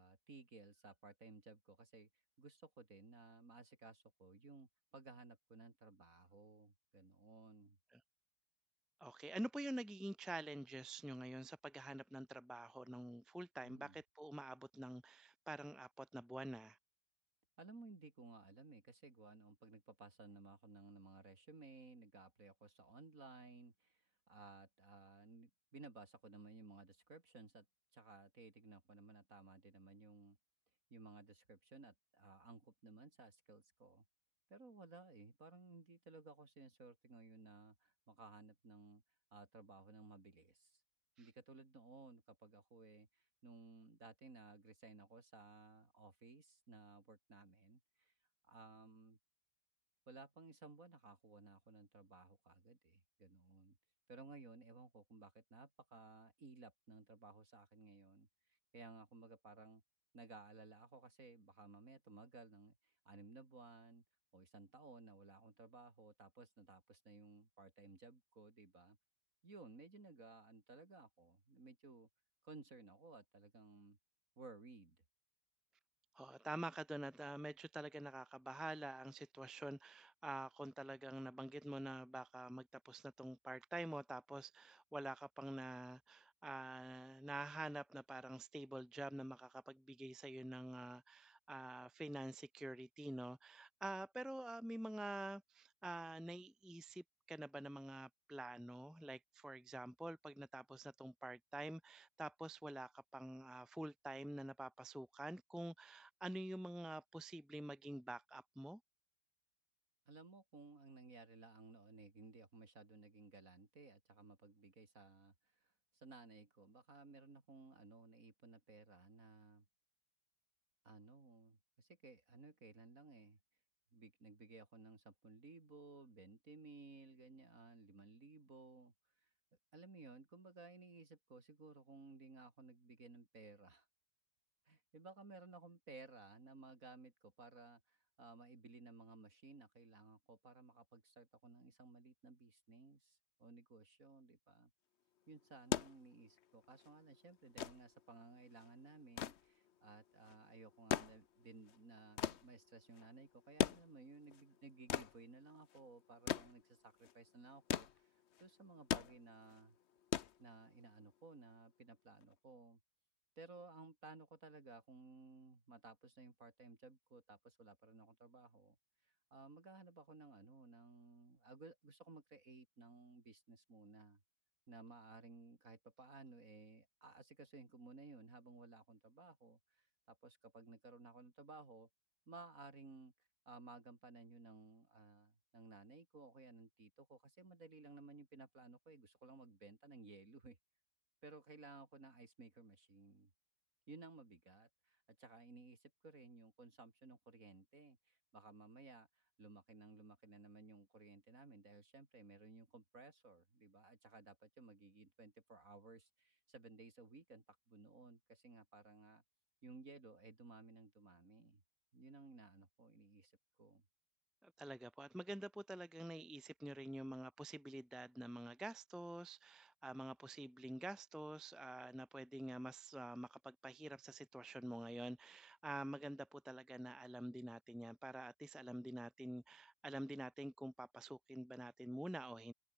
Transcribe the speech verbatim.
tigil sa part-time job ko kasi gusto ko din na maasikaso ko yung paghahanap ko ng trabaho, ganoon. Okey, ano po yung nagiging challenges niyo ngayon sa paghahanap ng trabaho ng full-time? Mm. Bakit po umaabot ng parang apat na buwan na? Alam mo hindi ko nga alam, eh, kasi gawa noong 'pag nagpapasa naman ako ng ng mga resume, nag-a-apply ako sa online at, ah, ni binabasa ko naman yung mga descriptions at tsaka tinitignan ko naman na tama din naman yung yung mga description at, ah, angkop naman sa skills ko. Pero wala, eh, parang hindi talaga ako sinusuwerte ngayon na makahanap ng, ah, trabaho ng mabilis. Hindi katulad noon kapag ako, eh, nung dati nag-resign ako sa office na work namin, um, wala pang isang buwan nakakuha na ako ng trabaho kaagad, eh, ganoon. Pero ngayon ewan ko kung bakit napakailap ng trabaho sa akin ngayon. Kaya nga kumbaga parang nag-aalala ako kasi baka mamaya tumagal ng anim na buwan o isang taon na wala akong trabaho tapos natapos na yung part-time job ko, 'di ba? Yun, medyo nag-aano talaga ako, medyo concern ako at talagang worried. Oo, tama ka dun at, ah, medyo talaga nakakabahala ang sitwasyon, ah, kung talagang nabanggit mo na baka magtapos na 'tong part-time mo tapos wala ka pang na, ah, nahahanap na parang stable job na makakapagbigay sa'yo ng, ah, ah, finance security 'no. Ah, pero, ah, may mga, ah, naiisip ka na ba na mga plano? Like for example, 'pag natapos na 'tong part-time tapos wala ka pang, ah, full-time na napapasukan, kung ano yung mga posibleng maging backup mo? Alam mo kung ang nangyari laang noon, eh, hindi ako masyadong naging galante at saka mapagbigay sa sa nanay ko, baka meron akong ano, naipon na pera na ano, kasi kay ano, kailan lang, eh, big nagbigay ako ng sampung libo, twenty mil, ganyan, limang libo. Alam mo 'yun, kumbaga iniisip ko siguro kung hindi nga ako nagbigay ng pera, eh, baka meron akong pera na magamit ko para, ah, maibili ng mga machine na kailangan ko para makapag-start ako ng isang maliit na business o negosyo, 'di ba? 'Yun sana ang iniisip ko kaso nga lang siyempre dahil nga sa pangangailangan namin at, ah, ayoko nga na din na ma-stress yung nanay ko kaya alam mo yun naggi naggi-give na lang ako, parang nagsa-sacrifice na lang ako dun sa mga bagay na na inaano ko, na pinaplano ko. Pero ang plano ko talaga kung matapos na yung part-time job ko tapos wala pa rin akong trabaho, ah, maghahanap ako ng ano, ng ah, gu gusto ko mag-create ng business muna na maaaring kahit papaano, eh, aasikasuhin ko muna yun habang wala akong trabaho. Tapos kapag nagkaroon na ako ng trabaho, maaaring, ah, magampanan yun ng, ah, ng nanay ko o kaya ng tito ko kasi madali lang naman yung pinaplano ko, eh, gusto ko lang magbenta ng yelo, eh. Pero kailangan ko ng ice maker machine. Yun ang mabigat at saka iniisip ko rin yung consumption ng kuryente. Baka mamaya lumaki ng lumaki na naman yung kuryente namin dahil siyempre meron yung compressor, 'di ba? At saka dapat yung magiging twenty-four hours, seven days a week ang takbo noon kasi nga para nga yung yelo ay dumami ng dumami. Yun ang inaano ko, iniisip ko. Ah, talaga po at maganda po talagang naiisip niyo rin yung mga posibilidad na mga gastos, ah, mga posibleng gastos, ah, na puwedeng, ah, mas, ah, makapagpahirap sa sitwasyon mo ngayon. Ah, maganda po talaga na alam din natin 'yan para at least alam din natin alam din natin kung papasukin ba natin muna o hindi.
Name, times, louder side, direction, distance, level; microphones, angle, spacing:
voice 1, 0.0-2.1 2.4-7.8 13.6-14.0 17.6-27.7 27.9-30.4 30.9-34.0 34.5-39.0 39.3-40.8 41.2-48.1 48.4-49.2 50.1-53.8 54.1-58.3 58.7-59.8 60.1-64.0 64.3-69.0 69.4-72.1 72.4-74.0 74.4-75.0 110.1-115.3 115.6-119.7 120.8-123.4 123.9-128.9 129.2-129.3 129.7-133.9 134.7-144.7 145.3-159.8 160.4-162.8 163.4-168.8 169.0-174.2 174.7-181.9 182.3-183.1 183.5-190.6 191.2-193.3 193.9-209.2 209.6-211.6 211.9-213.3 213.6-213.8, right 3 dB, 50° right, 3.7 m, -58 dB
voice 2, 9.0-16.8 76.1-108.8 214.4-232.5, right 1 dB, ahead, 0.9 m, -48 dB
sound 1, 145.5-161.0 162.2-162.3, left 9 dB, 50° left, 0.9 m, -42 dB
omnidirectional pair, 1.9 m